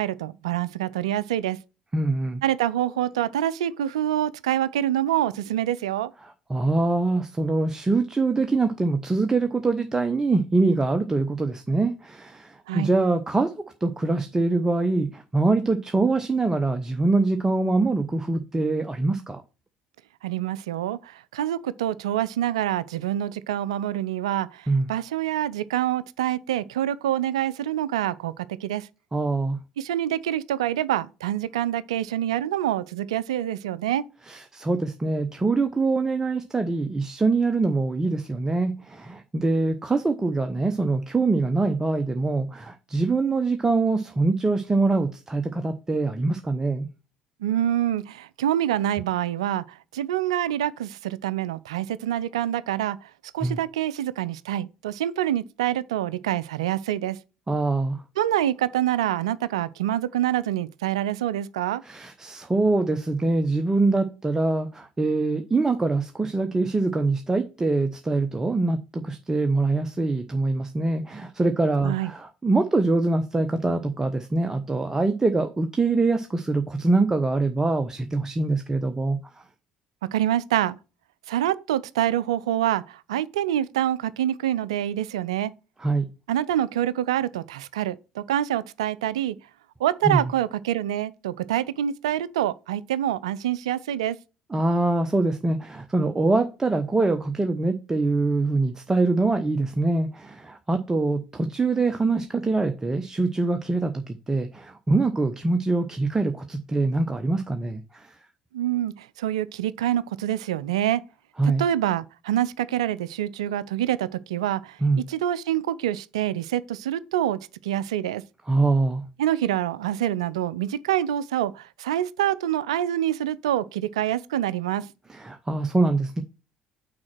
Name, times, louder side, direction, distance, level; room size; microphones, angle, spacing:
voice 1, 0.0-1.6 2.4-6.1 12.7-12.9 20.2-28.9 29.8-34.0 47.4-57.2 58.2-61.8 71.8-72.1 80.1-80.8 81.3-85.5 86.3-89.4 89.8-94.2 108.5-111.0 111.4-114.8 115.1-118.2 119.2-124.9, right 12 dB, 75° right, 0.4 m, -26 dB
voice 2, 1.9-2.4 6.2-13.5 13.8-19.4 24.7-24.9 29.1-29.6 34.3-46.9 53.4-53.6 57.5-58.0 61.8-79.4 85.8-86.1 90.0-90.3 94.5-108.2 111.4-111.6 114.8-115.0 118.5-119.0 125.1-126.2, right 3 dB, 20° right, 0.7 m, -24 dB
6.1 x 4.2 x 6.0 m
figure-of-eight pair, 55°, 3 cm